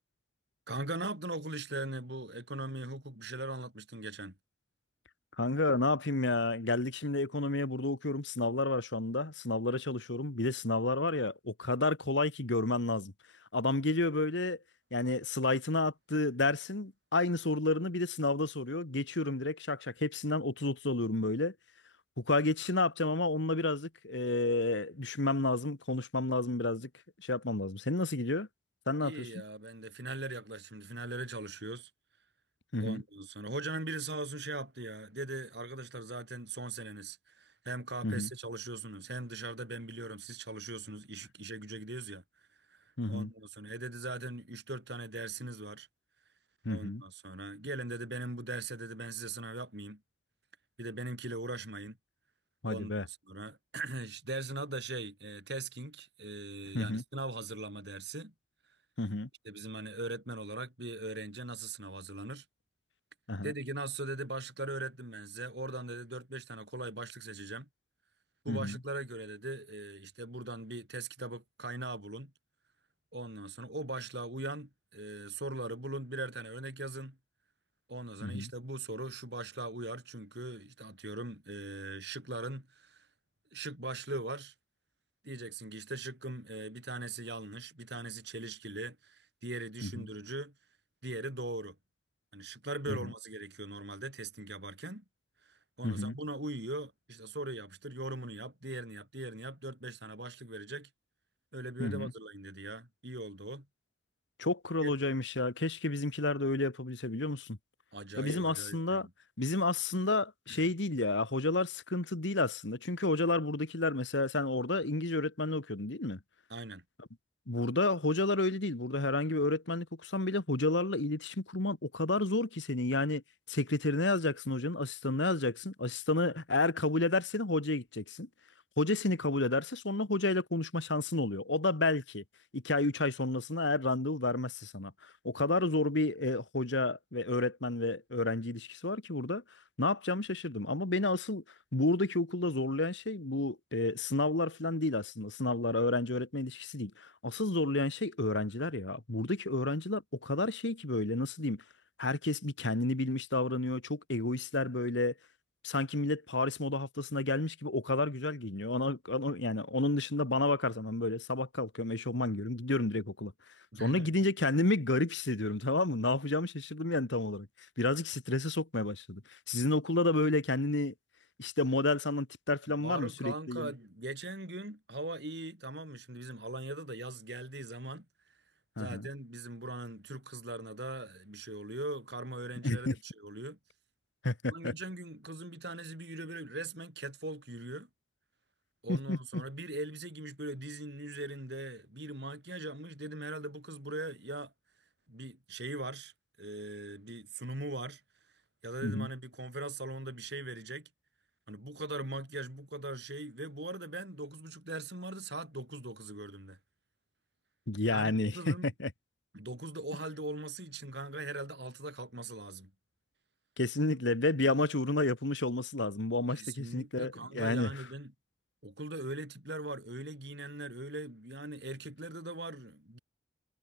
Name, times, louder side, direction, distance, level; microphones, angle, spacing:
voice 1, 0.7-4.3 29.0-31.9 32.8-42.2 42.7-45.9 46.7-50.0 50.8-52.0 52.7-58.3 59.4-62.4 63.4-67.7 68.4-72.3 73.1-77.2 77.9-83.0 83.5-84.5 85.2-90.5 91.0-91.7 92.3-95.0 95.5-100.9 101.5-103.7 104.8-104.9 107.9-109.1 110.5-110.6 116.5-116.8 163.7-164.1 172.8-178.0 178.8-183.6 184.5-187.9 188.8-194.5 195.1-196.1 196.4-198.0 198.6-200.9 201.5-206.6 207.9-208.7 209.3-212.7 214.4-214.5 216.3-218.1 218.6-223.0, right 2 dB, 65° right, 6.8 m, -40 dB
voice 2, 5.4-13.1 13.5-14.6 14.9-21.5 22.2-26.9 27.2-28.5 28.9-29.3 32.7-33.0 38.0-38.3 43.0-43.3 46.6-47.0 52.6-53.0 56.7-57.0 59.0-59.3 63.3-63.5 68.5-68.8 78.2-78.5 89.8-90.1 92.9-93.0 95.8-96.1 101.8-102.1 104.4-107.6 108.2-109.1 109.4-116.2 117.5-123.2 123.5-128.3 128.8-132.2 132.5-134.9 135.2-139.4 139.8-141.4 141.7-151.6 152.0-155.1 155.6-163.3 163.8-167.5 167.8-169.2 169.5-170.9 171.4-173.7 178.8-179.1 182.6-182.9 184.2-184.7 188.9-189.2 198.8-199.1 207.7-208.9 213.6-217.7, left 2 dB, 80° left, 1.7 m, -31 dB
head